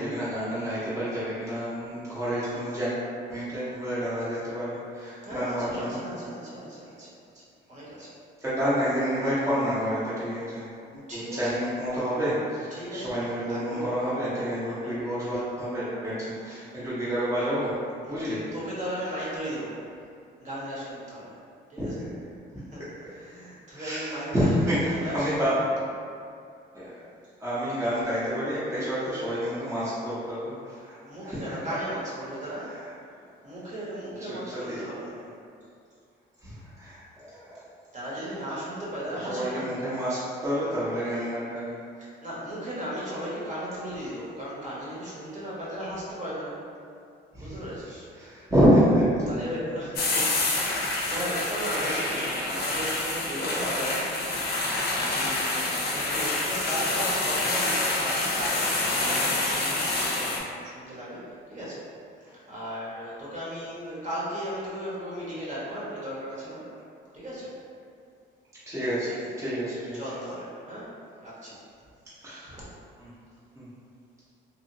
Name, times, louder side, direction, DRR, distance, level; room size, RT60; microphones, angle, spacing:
voice 1, 0.0-3.0 3.3-6.0 8.4-10.7 11.1-16.2 16.4-17.7 18.1-18.4 21.8-21.9 23.7-25.7 26.7-27.0 27.4-31.0 31.2-31.4 34.3-34.9 36.4-37.6 39.3-41.7 47.3-47.6 48.2-49.3 50.7-50.8 68.7-69.1 69.4-70.0 72.2-72.5 73.0-73.1 73.6-73.7, equal, 15° right, -11 dB, 0.7 m, -28 dB
voice 2, 5.2-7.4 7.7-8.1 11.1-11.6 12.7-13.2 13.5-13.9 14.6-14.9 16.6-16.9 18.0-18.1 18.5-19.8 20.4-21.4 21.7-22.0 22.7-25.3 31.0-32.7 33.4-35.2 37.5-37.7 37.9-39.7 41.6-41.7 42.0-46.6 47.4-48.1 49.3-54.5 54.9-61.9 62.2-66.6 67.1-67.5 69.1-69.3 69.9-70.9 71.2-71.6 72.5-72.6, equal, 40° right, -8 dB, 1.0 m, -36 dB
sound 1, 50.0-60.4, left 2 dB, 55° left, 0.6 m, -27 dB
2.8 x 2.4 x 2.6 m, 2.4 s
cardioid pair, 90°, 20 cm